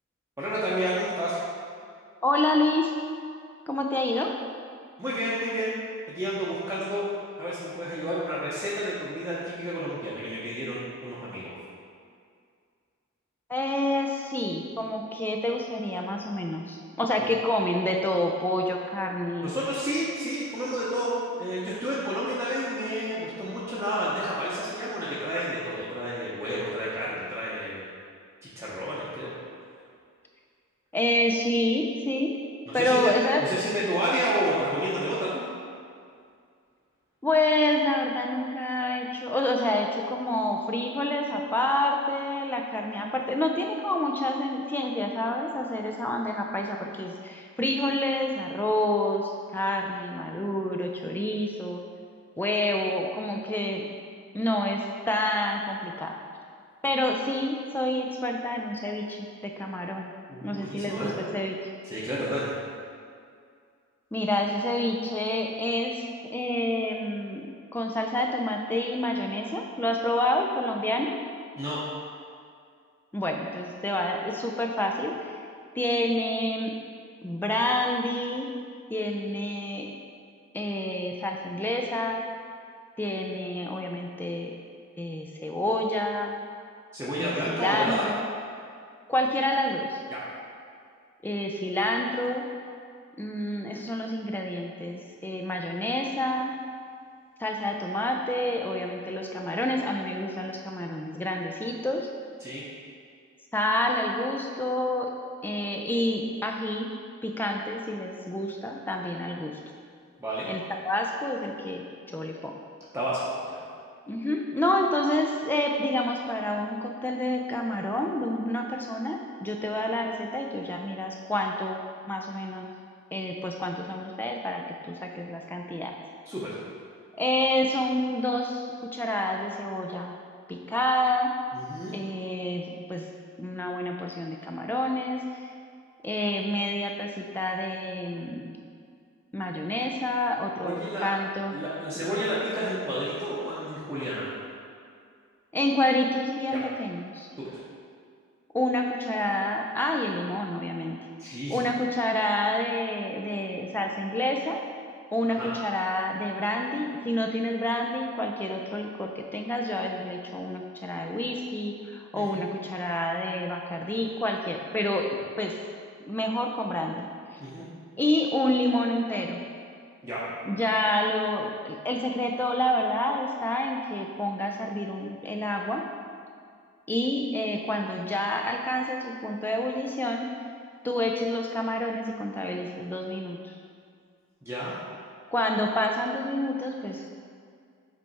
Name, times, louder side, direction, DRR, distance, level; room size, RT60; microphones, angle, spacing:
voice 1, 0.4-1.4 5.0-5.8 6.1-7.1 7.4-11.6 17.2-17.3 19.4-27.9 28.4-29.3 32.7-33.1 33.4-35.4 60.3-61.1 61.9-62.5 71.6-71.8 86.9-88.1 90.1-90.2 102.4-102.6 110.2-110.5 112.9-113.6 126.3-126.6 131.5-131.9 140.6-141.1 141.5-144.3 146.5-146.6 147.4-147.5 151.2-151.6 155.3-155.5 162.1-162.3 167.4-167.6 170.0-170.2 184.4-184.7, equal, 10° right, -9 dB, 0.8 m, -30 dB
voice 2, 2.2-2.9 3.7-4.3 13.5-19.5 30.9-32.4 32.7-33.4 37.2-51.8 52.4-53.9 54.3-56.2 56.8-60.1 60.4-61.6 64.1-71.1 73.1-75.4 75.7-76.7 77.2-78.5 78.9-79.9 80.5-82.2 83.0-84.5 85.0-86.3 87.2-88.2 89.1-90.0 91.2-92.4 93.2-96.5 97.4-102.1 103.5-105.1 105.4-106.9 107.2-109.6 110.5-111.8 112.1-112.5 114.1-121.8 122.1-122.7 123.1-125.9 127.2-130.1 130.5-131.3 131.9-133.0 133.4-135.5 136.0-138.6 139.3-141.6 142.0-142.3 145.5-147.3 148.5-151.0 151.2-154.6 155.1-165.5 166.0-167.4 168.0-169.4 170.5-175.8 176.9-180.3 180.8-183.6 185.3-187.1, left 1 dB, 10° left, 1 dB, 0.3 m, -28 dB
7.5 x 3.4 x 4.0 m, 2.2 s
head